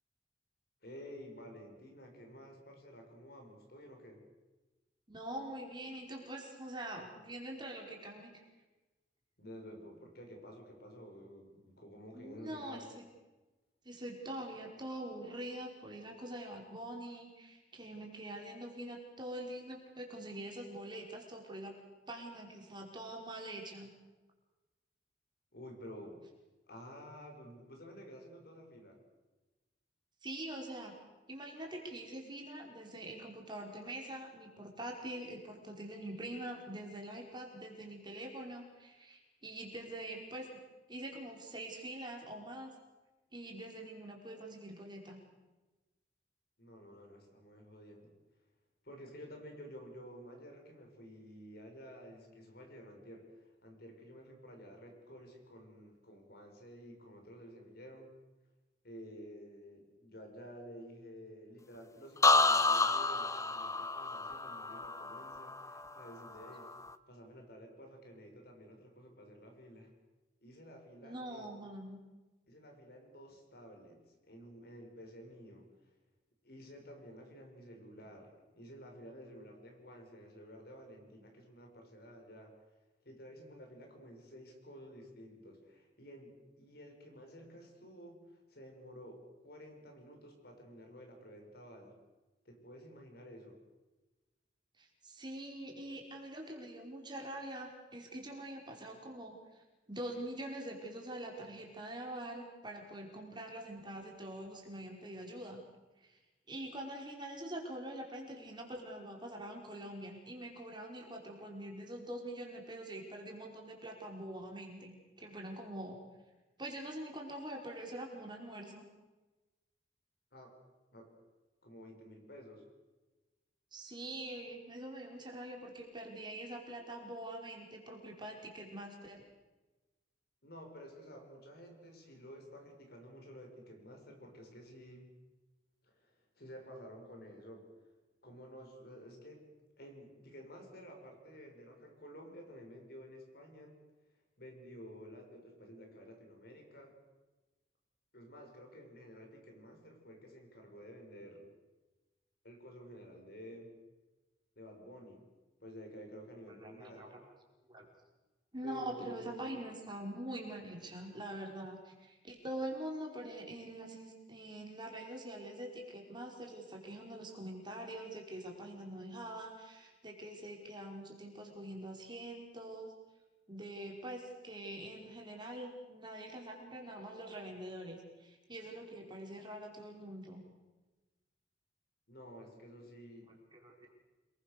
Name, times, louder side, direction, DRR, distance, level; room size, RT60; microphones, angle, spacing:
voice 1, 0.8-4.2 9.4-12.9 25.5-26.2 26.7-29.0 46.6-48.1 48.8-58.1 58.8-66.7 67.1-69.9 70.4-71.5 72.5-75.9 76.4-82.6 83.0-91.9 92.4-93.6 120.3-120.5 120.9-121.1 121.6-122.7 130.4-135.1 135.8-137.7 138.2-139.4 139.8-143.8 144.4-147.0 148.1-151.5 152.4-153.7 154.6-155.3 155.6-157.1 158.6-159.5 182.1-183.3, equal, 60° left, 3 dB, 6.2 m, -52 dB
voice 2, 5.1-8.4 12.1-13.0 13.9-21.7 22.1-23.9 30.2-31.0 31.3-40.5 40.9-42.7 43.3-45.2 71.0-72.0 94.8-99.6 99.9-105.6 106.0-106.2 106.5-116.0 116.6-118.8 123.7-129.2 156.6-157.2 157.7-157.9 158.5-172.9 173.5-180.4 183.5-183.9, right 1 dB, 25° right, 0 dB, 5.2 m, -44 dB
sound 1, 62.2-66.0 66.4-66.9, left 3 dB, 20° left, 0.9 m, -30 dB
28.5 x 22.0 x 6.8 m, 1.1 s
head